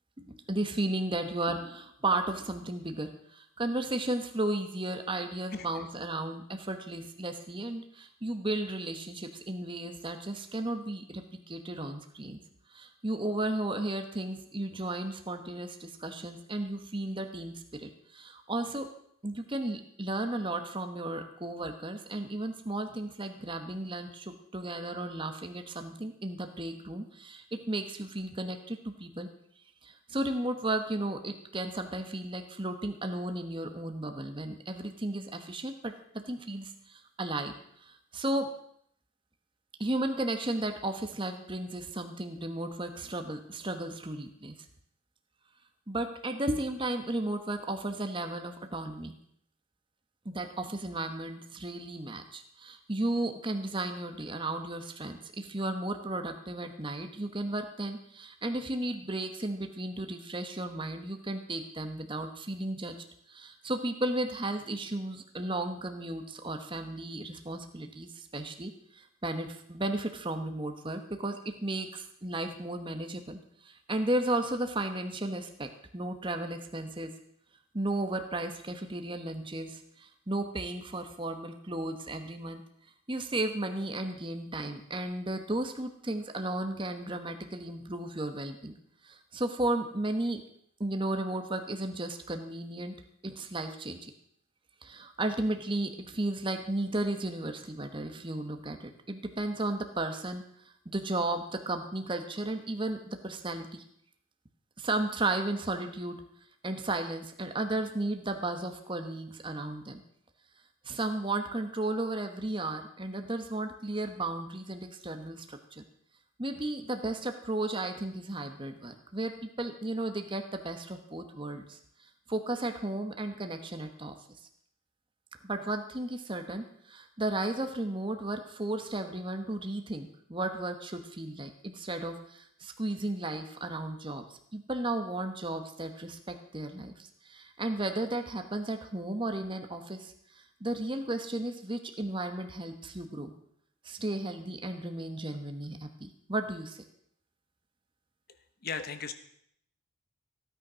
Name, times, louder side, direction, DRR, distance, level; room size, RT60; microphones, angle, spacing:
voice 1, 0.2-12.4 12.7-18.9 19.2-29.3 29.8-38.5 39.8-44.5 45.9-49.1 50.2-63.0 63.3-73.4 73.6-77.1 77.7-82.6 83.1-88.7 89.0-90.4 90.8-93.0 93.2-94.1 94.8-100.4 100.9-103.8 104.8-106.2 106.6-110.0 110.8-115.8 116.4-121.8 122.3-124.1 125.4-134.2 134.5-143.3 143.8-146.8, right 2 dB, 25° right, 6 dB, 1.1 m, -34 dB
voice 2, 148.3-149.1, left 5 dB, 45° left, 10 dB, 1.1 m, -37 dB
16.5 x 9.3 x 6.2 m, 0.69 s
head